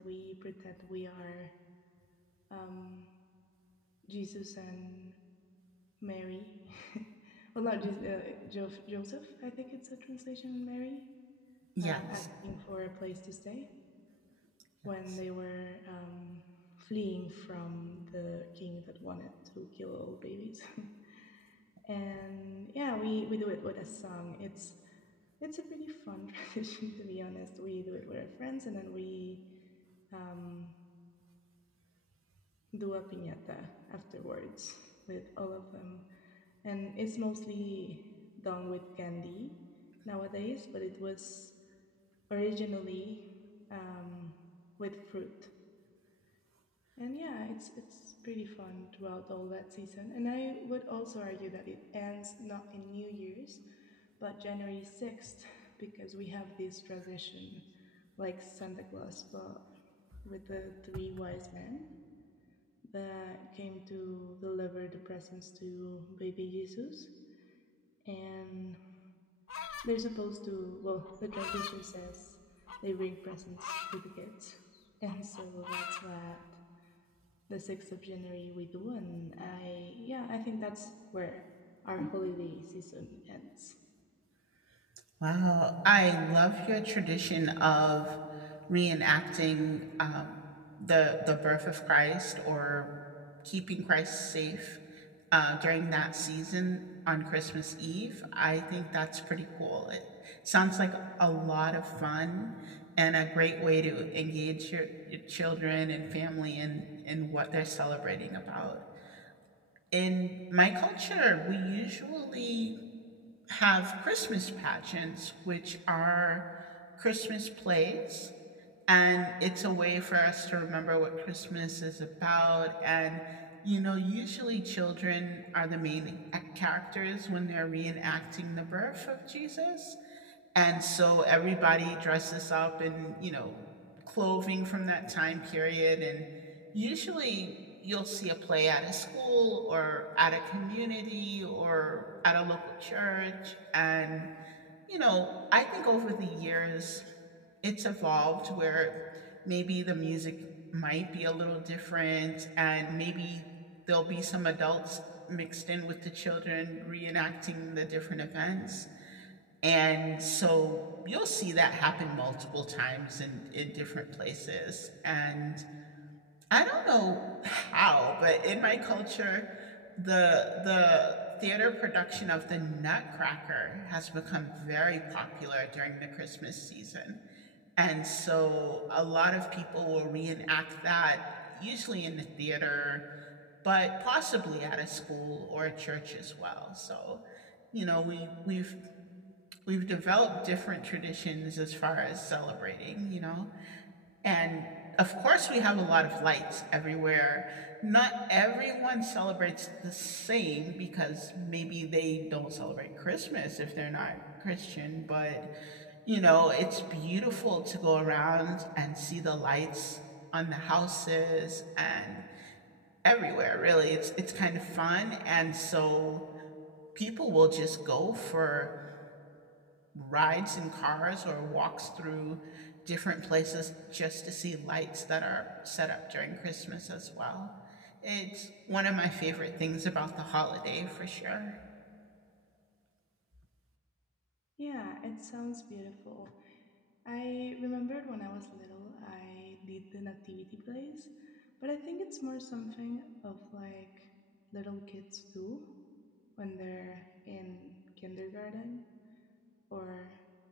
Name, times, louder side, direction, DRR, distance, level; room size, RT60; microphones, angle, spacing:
voice 1, 0.0-1.5 2.5-3.1 4.0-5.1 6.0-11.1 11.8-13.7 14.8-16.4 16.8-21.6 21.8-25.0 25.4-29.4 30.1-30.7 32.7-38.1 38.4-39.6 40.0-41.5 42.3-43.3 43.7-44.4 44.8-45.3 47.0-57.6 58.2-59.6 60.2-61.9 62.9-67.1 68.0-68.9 69.8-72.4 72.8-74.6 75.0-76.4 77.5-81.4 81.8-83.8 234.6-236.6 237.0-244.1 244.5-245.7 246.4-248.8 249.7-250.2, left 2 dB, 35° left, 9 dB, 0.8 m, -42 dB
voice 2, 11.8-12.2 85.2-90.3 90.8-92.9 93.4-94.8 95.3-108.8 109.1-109.2 109.9-112.8 113.5-116.4 117.0-118.3 118.9-133.6 134.1-136.3 136.7-137.5 137.8-144.6 144.9-147.0 147.6-149.0 149.4-150.3 150.7-153.5 153.9-155.0 155.3-159.3 159.6-165.6 166.5-177.2 177.8-181.2 181.5-183.0 183.6-187.2 187.7-188.8 189.7-193.8 194.2-194.7 195.0-210.0 210.3-212.5 213.0-216.2 217.0-218.7 219.9-227.5 228.0-231.6, right 3 dB, 80° right, 8 dB, 1.5 m, -31 dB
sound 1, 69.5-70.0 71.1-71.8 72.7-74.0 74.5-74.8 75.0-76.1, left 8 dB, 70° left, 0.6 m, -41 dB
28.0 x 19.5 x 9.0 m, 2.7 s
head